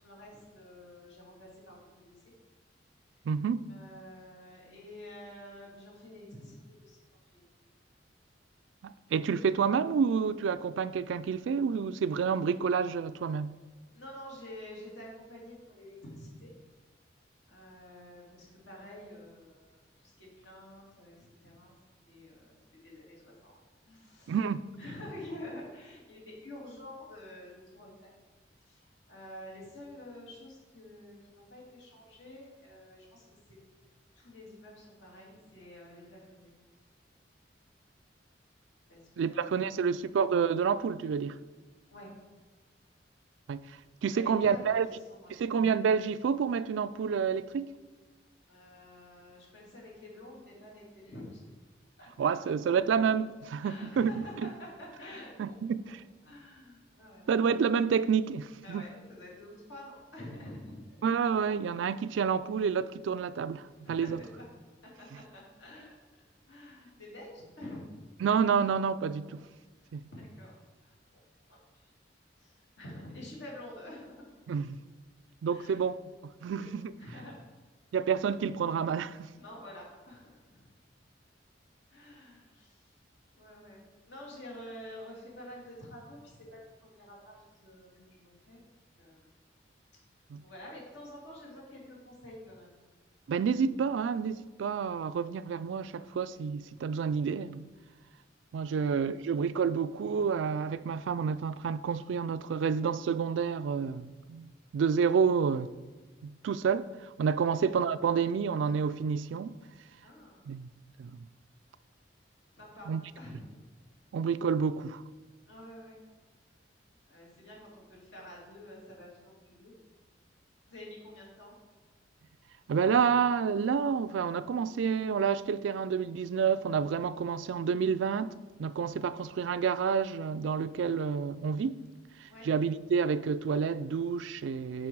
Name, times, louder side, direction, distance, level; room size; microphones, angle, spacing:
voice 1, 0.0-2.2 3.7-7.0 7.3-7.4 13.9-16.5 17.5-21.7 22.1-23.6 23.9-24.4 24.8-28.1 28.7-33.6 34.2-36.5 38.9-40.0 41.9-42.1 44.1-44.8 45.1-45.5 48.5-51.4 52.0-52.3 53.6-55.6 56.2-57.3 58.6-61.0 63.8-64.5 64.8-67.8 69.2-69.4 70.1-70.5 70.8-71.2 71.5-71.6 72.4-74.2 75.5-75.8 76.4-77.4 79.4-80.6 81.9-82.9 83.4-89.2 90.4-92.8 98.6-98.9 107.4-107.6 110.0-110.4 112.6-113.6 115.5-116.0 117.1-119.7 120.7-121.6 132.3-132.5, left 1 dB, 70° left, 2.6 m, -48 dB
voice 2, 3.3-3.7 8.8-13.6 24.3-24.7 39.2-41.4 43.5-43.6 44.0-44.9 45.3-47.7 52.2-54.1 54.4-54.5 55.4-56.0 57.3-58.8 61.0-64.2 68.2-69.4 69.9-70.0 74.5-74.8 75.4-76.0 76.4-76.9 77.9-79.3 90.3-90.4 93.3-97.7 98.5-105.7 106.2-106.9 107.2-109.6 110.5-110.7 111.0-111.2 112.9-113.0 114.1-115.0 122.7-131.8 132.2-134.9, right 6 dB, 80° right, 0.3 m, -29 dB
9.4 x 4.6 x 4.7 m
head